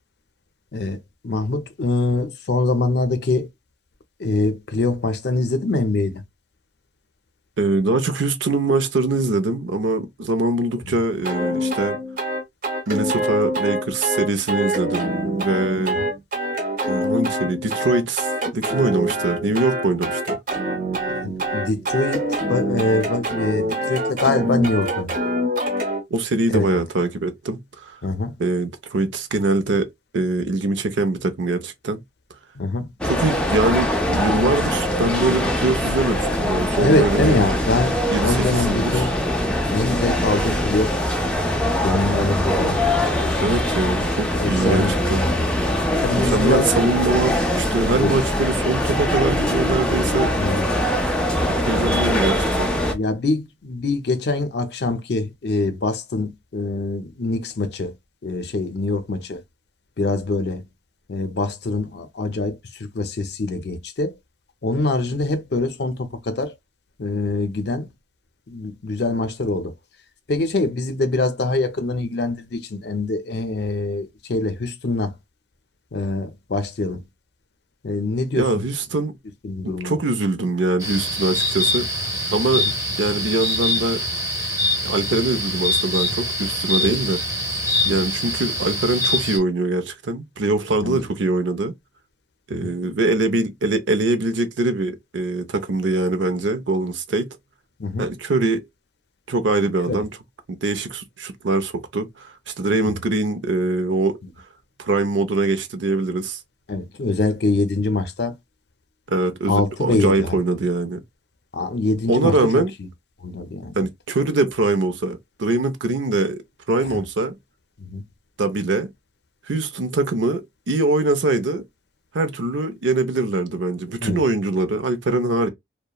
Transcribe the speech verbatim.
E, Mahmut, e, son zamanlardaki e, playoff maçlarını izledin mi N B A'de? Ee, daha çok Houston'un maçlarını izledim ama zaman buldukça e, işte Minnesota Lakers serisini izledim ve e, hangi seri? Detroit'te kim oynamıştı? New York mu oynamıştı? Detroit, ba- e, bak, e, Detroit'le galiba New York'ta. O seriyi de Evet. bayağı takip ettim. Hı hı, E, Detroit genelde e, ilgimi çeken bir takım gerçekten. hı hı. Çok iyi yani yıllardır ben böyle bir playoff izlememiştim. Yani son Evet, değil mi böyle ya? Ben yedi ondan sekiz senedir. izledim. Beni de aldatıyor. Dönemlerim var. Evet ya çok Çok iyi severim. gerçekten. Tabii biz Mükemmel biraz savunmalar işte her maç böyle son topa kadar gidiyor neredeyse. Mükemmel gerçekten. ya bir bir geçen akşamki e, Boston e, Knicks maçı, e, şey New York maçı biraz böyle e, Boston'ın a- acayip bir sürüklasesiyle geçti. Onun haricinde hep böyle son topa kadar e, giden gü- güzel maçlar oldu. Peki şey bizi de biraz daha yakından ilgilendirdiği için hem de e, şeyle Houston'la e, başlayalım. E, ne Ya diyorsun Houston Houston'ın çok durumuna? üzüldüm yani Houston'a açıkçası. Ama yani bir yandan da Alperen'e üzüldüm aslında daha çok Houston'a değil de. Yani çünkü Alperen çok iyi oynuyor gerçekten. Playoff'larda da Evet. çok iyi oynadı. Ee, ve elebil, ele, eleyebilecekleri bir e, takımdı yani bence Golden State. Hı hı. Yani Curry çok ayrı bir adam. Evet. Çok değişik şut- şutlar soktu. İşte Draymond Evet. Green e, o prime moduna geçti diyebiliriz. Evet. Özellikle yedinci maçta Evet, özür, altı ve yedi acayip hatta. oynadı yani. Yedinci Ona maçta çok rağmen iyi oynadı yani. hani Curry de prime olsa, Draymond Green de prime olsa Hı hı. da bile Houston takımı iyi oynasaydı her türlü yenebilirlerdi bence. Bütün Evet. oyuncuları Alperen hariç.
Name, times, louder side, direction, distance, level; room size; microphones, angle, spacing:
voice 1, 1.2-3.5 4.2-6.2 15.8-16.0 21.1-25.2 26.5-26.8 28.0-28.4 32.6-32.9 36.8-38.0 38.2-39.1 39.7-41.4 41.7-43.5 44.3-45.2 46.0-46.7 48.0-48.2 50.4-50.7 52.9-57.9 58.2-59.4 60.0-60.6 61.1-64.1 64.6-66.5 67.0-67.9 68.5-69.7 70.3-75.1 75.9-77.0 77.8-78.5 79.4-80.0 82.5-82.6 86.8-87.0 87.8-88.0 90.8-91.1 92.5-92.7 97.8-98.1 99.9-100.0 102.8-103.0 106.7-108.3 109.5-110.4 111.5-112.5 112.8-112.9 113.2-113.9 116.9-117.0 117.8-118.0 124.0-124.2, left 2 dB, 60° left, 0.5 m, -24 dB
voice 2, 7.6-12.0 12.9-16.0 16.9-20.4 26.1-28.0 28.4-29.9 30.1-32.0 33.0-37.4 38.1-39.1 43.4-45.2 46.2-50.3 51.6-52.7 78.4-79.1 79.8-82.7 83.0-84.0 84.8-87.2 87.8-91.7 92.5-97.3 98.0-98.6 99.3-100.1 100.5-104.2 104.8-106.4 109.1-111.0 112.1-112.7 113.8-116.4 116.7-117.4 118.4-118.9 119.5-121.6 122.1-125.5, right 2 dB, 80° right, 0.5 m, -23 dB
sound 1, 11.2-26.0, right 1 dB, 50° right, 0.9 m, -25 dB
sound 2, 33.0-52.9, left 1 dB, 5° left, 0.4 m, -22 dB
sound 3, 80.8-89.4, left 1 dB, 15° right, 0.8 m, -24 dB
2.8 x 2.1 x 2.3 m
head